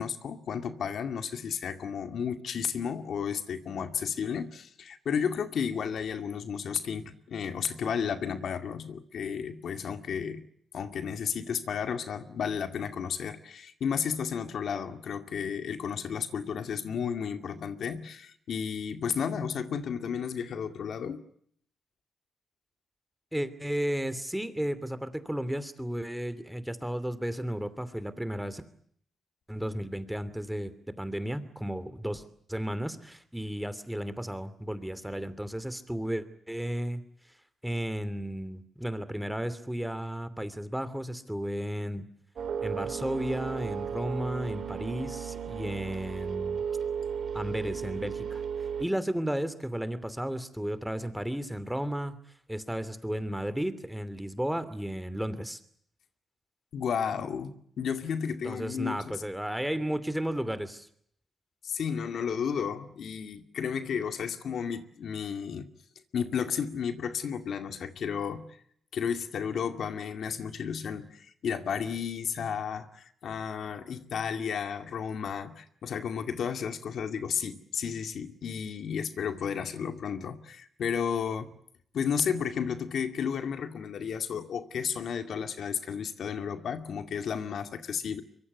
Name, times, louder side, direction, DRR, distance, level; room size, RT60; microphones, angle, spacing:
voice 1, 0.0-10.4 10.7-21.2 56.7-59.2 61.6-65.7 66.1-68.5 68.9-81.5 81.9-88.2, left 7 dB, 75° left, 8 dB, 2.2 m, -33 dB
voice 2, 23.3-28.6 29.5-30.7 31.0-32.2 32.5-37.0 37.6-42.0 42.6-46.6 47.3-48.4 48.8-52.2 52.5-55.6 58.4-60.9, equal, 5° right, 13 dB, 2.8 m, -33 dB
sound 1, 42.4-48.9, right 7 dB, 65° right, 2.6 m, -35 dB
24.0 x 23.5 x 8.3 m, 0.65 s
cardioid pair, 85°, 0 cm